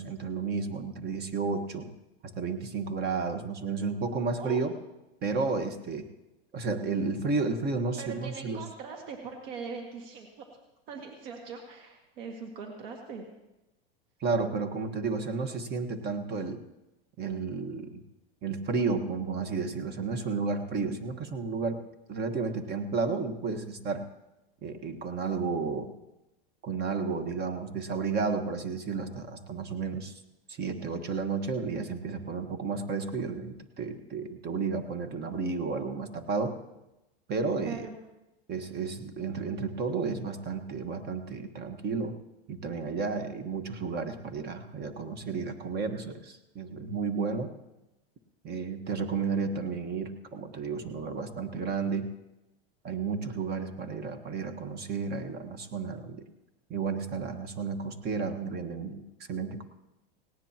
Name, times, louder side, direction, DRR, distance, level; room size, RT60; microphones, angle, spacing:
voice 1, 0.0-1.9 2.2-4.7 5.2-6.1 6.5-8.6 14.2-16.6 17.2-18.0 18.4-21.8 22.1-24.0 24.6-25.9 26.6-30.2 30.5-36.6 37.3-37.9 38.5-42.1 42.5-47.5 48.4-52.1 52.8-56.2 56.7-59.0 59.3-59.6, right 4 dB, 30° right, 8 dB, 1.6 m, -32 dB
voice 2, 8.0-10.5 10.9-13.3 37.6-38.0, right 5 dB, 70° right, 2 dB, 2.2 m, -41 dB
18.5 x 17.5 x 3.0 m, 0.97 s
hypercardioid pair, 120°, 30 cm